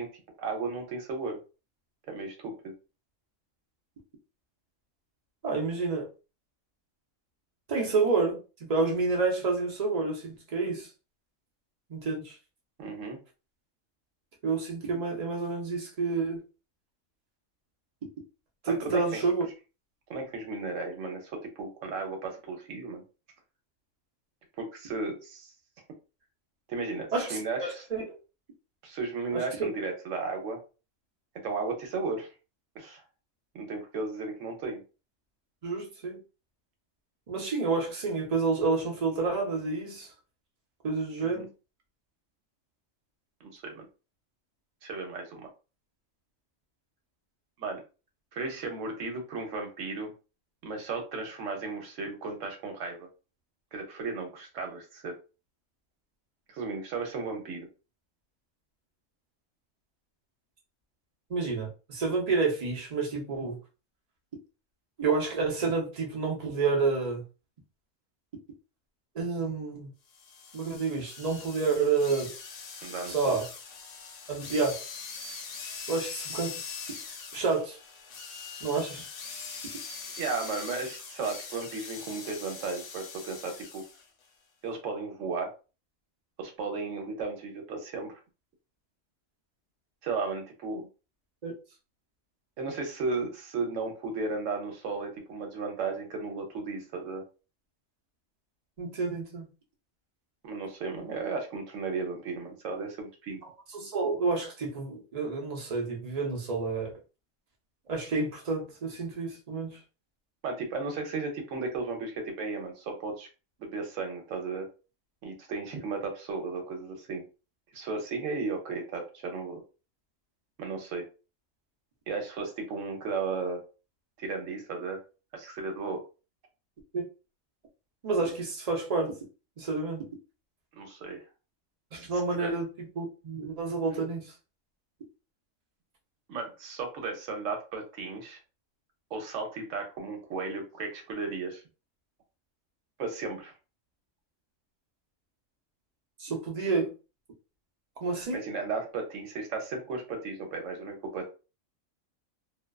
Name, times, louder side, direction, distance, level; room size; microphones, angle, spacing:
voice 1, 0.0-1.4 2.1-2.7 12.8-13.2 18.7-19.2 20.1-23.0 24.6-25.5 26.7-27.8 28.8-30.6 31.4-32.3 32.7-33.0 33.5-34.8 41.2-41.5 43.4-43.9 44.8-45.5 47.6-47.8 48.3-50.1 50.6-53.1 53.7-55.1 56.5-57.7 72.8-73.4 80.2-83.8 84.6-85.5 86.4-88.1 90.0-90.9 92.6-97.2 100.4-103.4 110.4-113.3 113.6-114.7 115.2-117.2 117.7-119.6 120.6-121.0 122.1-123.6 124.2-125.0 125.3-126.0 130.8-131.2 132.3-132.5 133.9-134.0 136.3-138.4 139.1-141.6 143.0-143.5 148.3-151.3, right 4 dB, 70° right, 1.0 m, -35 dB
voice 2, 5.4-6.1 7.7-10.9 11.9-12.4 14.4-16.4 18.6-19.5 27.1-28.2 29.3-29.7 35.6-36.2 37.3-40.1 40.8-41.5 61.3-63.6 65.0-67.2 69.1-69.9 70.5-72.3 73.1-73.5 74.3-74.8 75.9-76.6 77.3-77.8 78.6-79.0 91.4-91.5 98.8-99.5 103.7-106.9 107.9-109.8 126.9-127.0 128.0-129.2 129.6-130.1 131.9-134.3 146.2-146.9 148.0-148.4, right 4 dB, 50° right, 0.5 m, -29 dB
sound 1, 70.1-84.0, left 5 dB, 70° left, 0.9 m, -42 dB
2.5 x 2.3 x 2.2 m
omnidirectional pair, 1.4 m